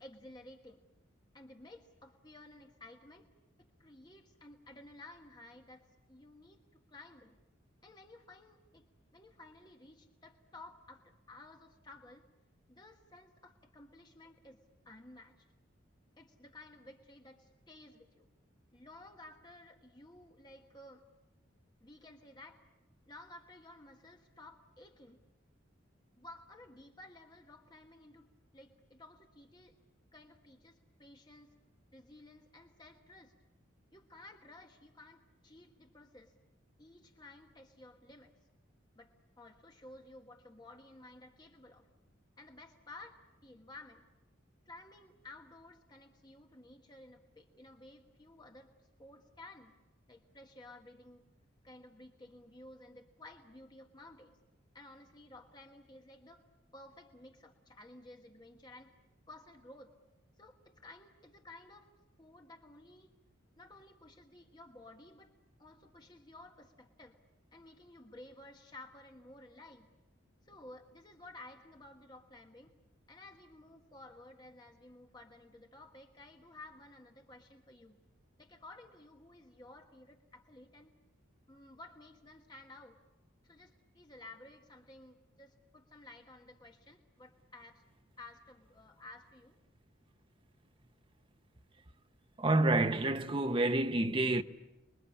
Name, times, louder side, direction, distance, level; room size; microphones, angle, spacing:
voice 1, 0.0-0.8 1.3-3.3 3.6-7.4 7.8-8.9 9.1-12.3 12.7-15.5 16.2-18.3 18.7-21.0 21.8-22.6 23.1-25.2 26.2-28.3 28.5-29.8 30.1-31.5 31.9-33.3 33.9-36.3 36.8-38.3 38.9-41.9 42.4-44.1 44.6-48.7 49.0-49.7 50.1-51.3 51.6-54.4 54.7-56.4 56.7-58.9 59.3-59.9 60.4-61.9 62.2-63.2 63.6-65.3 65.6-67.2 67.5-69.9 70.4-72.7 73.1-78.0 78.4-80.9 81.5-83.0 83.4-87.8 88.2-89.6, left 2 dB, 20° left, 1.3 m, -55 dB
voice 2, 92.4-94.4, right 2 dB, 25° right, 0.8 m, -28 dB
30.0 x 22.0 x 8.5 m
head